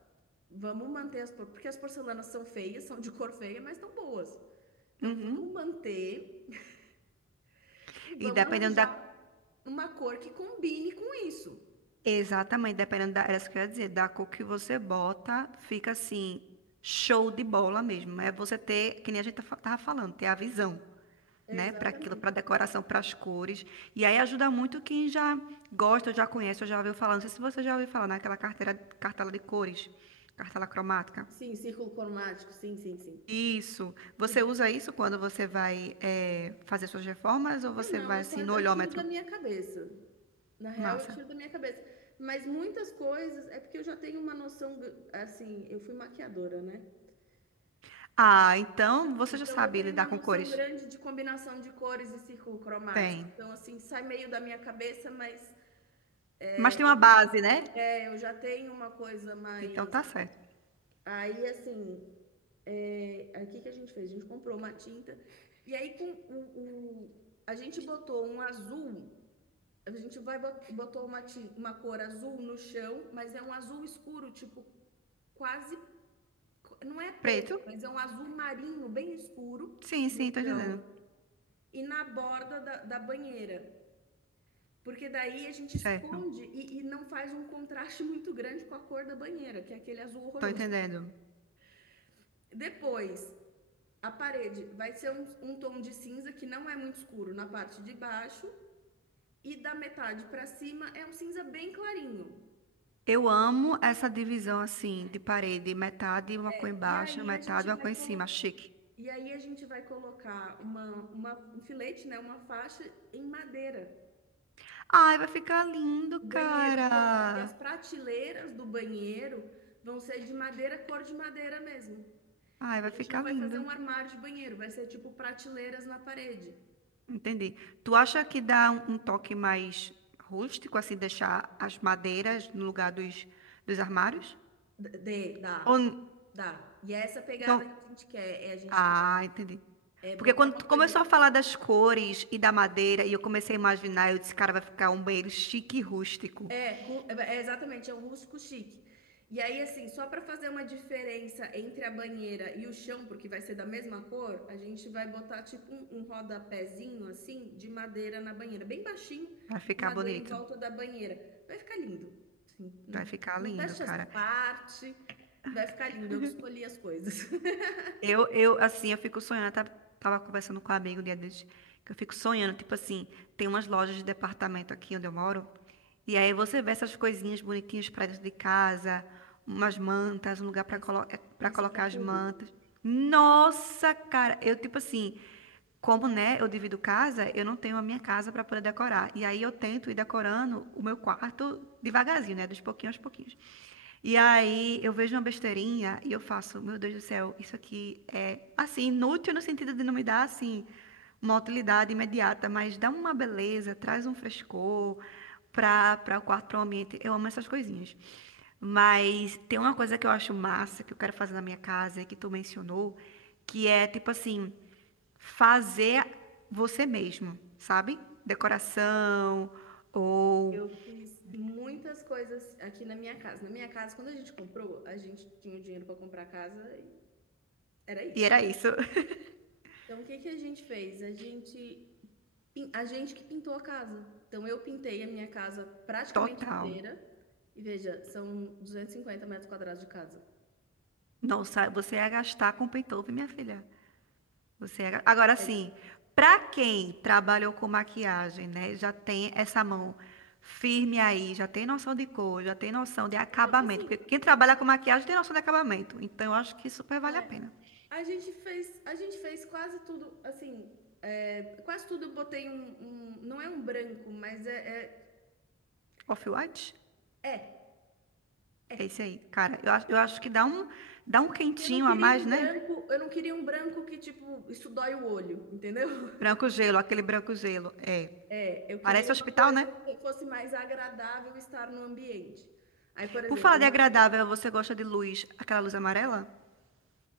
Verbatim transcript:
vamos manter as... Porque as porcelanas são feias, são de cor feia, mas estão boas. Então, uhum. vamos manter... e, e dependendo da... uma cor que combine com isso. Exatamente, dependendo da... Era isso que eu ia dizer. Da cor que você bota, fica assim... show de bola mesmo. É você ter, que nem a gente estava falando, ter a visão. Né, para aquilo, para decoração, para as cores. E aí ajuda muito quem já gosta, já conhece, ou já ouviu falar. Não sei se você já ouviu falar naquela carteira, cartela de cores, cartela cromática. Sim, círculo cromático, sim, sim, sim. Isso. Você usa isso quando você vai é, fazer suas reformas ou você não, vai assim no olhômetro? Eu tiro da minha cabeça. Na real, Nossa. eu tiro da minha cabeça. Mas muitas coisas, é porque eu já tenho uma noção, assim, eu fui maquiadora, né? Ah, então você já então, sabe lidar com cores. Tem uma noção grande de combinação de cores e círculo cromático. Tem. Então, assim, sai meio da minha cabeça, mas... É, mas tem uma base, né? É, eu já tenho uma coisa mais... Então tá certo. Aí, assim, é, aqui que a gente fez? A gente comprou uma tinta. E aí, com o, o, a gente botou um azul... A gente vai botou uma, tinta, uma cor azul no chão, mas é um azul escuro, tipo, quase... Não é preto, preto, mas é um azul marinho, bem escuro. Sim, sim, tô entendendo. E na borda da, da banheira. Porque daí a gente certo. esconde e, e não faz um contraste muito grande com a cor da banheira, que é aquele azul horroroso. Tô entendendo. Depois, a parede vai ser um, um tom de cinza que não é muito escuro na parte de baixo. E da metade para cima é um cinza bem clarinho. Eu amo essa divisão assim, de parede, metade uma é, cor embaixo, metade uma cor em cima, chique. E aí a gente vai colocar uma, uma, um filete, né, uma faixa em madeira. Ai, vai ficar lindo, cara! E as prateleiras do banheiro vão ser de madeira, cor de madeira mesmo. Ai, vai ficar lindo. A gente vai fazer um armário de banheiro, vai ser tipo prateleiras na parede. Entendi. Tu acha que dá um, um toque mais... rústico, assim, deixar as madeiras no lugar dos, dos armários? De, dá. Ou... Dá. E é essa pegada então... que a gente quer. É a gente ah, quer. entendi. É Porque quando tu começou a falar das cores e da madeira, e eu comecei a imaginar, eu disse, cara, vai ficar um banheiro chique e rústico. É, é exatamente, é um rústico chique. E aí, assim, só para fazer uma diferença entre a banheira e o chão, porque vai ser da mesma cor, a gente vai botar tipo um, um rodapézinho, assim, de madeira na banheira, bem baixinho. Vai ficar bonito. Em volta da banheira. Vai ficar lindo. Assim, vai ficar lindo, cara. Parte, vai ficar lindo. Eu escolhi as coisas. eu, eu, assim, eu fico sonhando. Tava, tava conversando com um amigo um dia desses, que eu fico sonhando, tipo assim, tem umas lojas de departamento aqui onde eu moro, e aí você vê essas coisinhas bonitinhas para dentro de casa, umas mantas, um lugar para colo colocar as mantas. Nossa, cara, eu tipo assim, como, né, eu divido casa, eu não tenho a minha casa para poder decorar. E aí eu tento ir decorando o meu quarto devagarzinho, né, dos pouquinhos aos pouquinhos. E aí eu vejo uma besteirinha e eu faço, meu Deus do céu, isso aqui é, assim, inútil no sentido de não me dar, assim, uma utilidade imediata, mas dá uma beleza, traz um frescor para o quarto, para o ambiente. Eu amo essas coisinhas. Mas tem uma coisa que eu acho massa, que eu quero fazer na minha casa, que tu mencionou, que é, tipo assim, fazer você mesmo, sabe? Decoração, ou... Eu fiz muitas coisas aqui na minha casa. Na minha casa, quando a gente comprou, a gente tinha o dinheiro para comprar a casa e era isso. E era isso. Então, o que, que a gente fez? A gente, a gente que pintou a casa. Então, eu pintei a minha casa praticamente Total. inteira. E veja, são duzentos e cinquenta metros quadrados de casa. Nossa, você ia gastar com Paintover, minha filha. Você ia... Agora, sim, para quem trabalhou com maquiagem, né, já tem essa mão firme aí, já tem noção de cor, já tem noção de acabamento. Porque quem trabalha com maquiagem tem noção de acabamento. Então, eu acho que super vale é. a pena. A gente fez, a gente fez quase tudo, assim, é, quase tudo eu botei um, um... Não é um branco, mas é... é... Off-white? É. é. É isso aí, cara. Eu acho, eu acho que dá um, dá um quentinho a mais, um né? Branco, eu não queria um branco que, tipo, isso dói o olho, entendeu? Branco gelo, aquele branco gelo. É. é eu Parece hospital, né? Que fosse mais agradável estar no ambiente. Aí, por, exemplo, por falar de agradável, você gosta de luz, aquela luz amarela?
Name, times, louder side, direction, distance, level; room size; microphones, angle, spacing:
voice 1, 0.5-4.3 5.0-6.9 7.6-9.0 9.7-11.6 21.5-22.3 31.3-33.2 34.3-34.4 37.8-40.1 40.6-46.9 49.3-53.1 53.4-55.4 56.4-57.0 57.7-60.0 61.1-62.1 62.7-67.1 67.5-69.1 69.9-74.7 75.4-75.9 76.6-79.7 80.1-80.8 81.7-83.7 84.9-90.6 91.6-92.0 92.5-93.3 94.0-98.6 99.4-102.4 105.0-105.1 106.5-108.2 109.0-114.0 116.2-119.6 119.8-122.1 122.8-126.5 134.8-135.7 136.3-137.7 138.1-138.8 140.0-140.9 146.5-159.4 159.8-162.1 162.6-165.2 165.5-168.0 180.7-180.8 181.4-182.3 220.5-227.0 227.9-228.2 229.9-231.8 232.0-232.1 232.6-237.0 237.6-240.2 245.4-245.5 253.3-254.0 257.0-257.3 257.9-260.8 261.0-264.9 267.2-267.5 268.7-268.8 271.6-276.3 278.3-282.4 283.0-283.7, right 3 dB, 50° right, 1.7 m, -39 dB
voice 2, 5.0-5.4 7.9-8.9 12.0-16.4 16.8-19.3 19.6-20.8 21.5-25.4 25.7-29.9 30.4-31.3 33.3-38.9 40.8-41.0 47.8-50.5 52.9-53.3 56.6-57.7 59.6-60.3 77.2-77.6 79.9-80.8 85.8-86.2 90.4-91.1 103.1-108.5 114.6-117.5 122.6-123.6 127.1-129.9 130.3-133.2 133.7-134.3 135.7-135.9 137.5-137.6 138.7-139.6 140.2-146.5 159.5-160.4 162.9-164.1 165.4-165.6 166.1-166.3 168.0-169.7 170.0-171.4 172.1-175.5 176.1-179.0 179.5-181.1 181.4-182.3 182.8-185.4 185.8-193.0 193.4-200.9 201.2-208.3 208.6-210.7 211.0-212.9 213.5-214.5 215.2-216.1 216.5-218.0 218.3-220.6 221.2-221.4 228.2-229.2 229.7-229.8 236.2-236.8 241.2-243.6 244.6-245.7 246.2-249.9 250.4-253.8 254.1-257.5 266.1-266.7 268.8-272.5 276.2-278.1 278.8-279.6 283.3-286.3, right 6 dB, 80° right, 0.7 m, -28 dB
26.0 x 17.5 x 9.1 m
head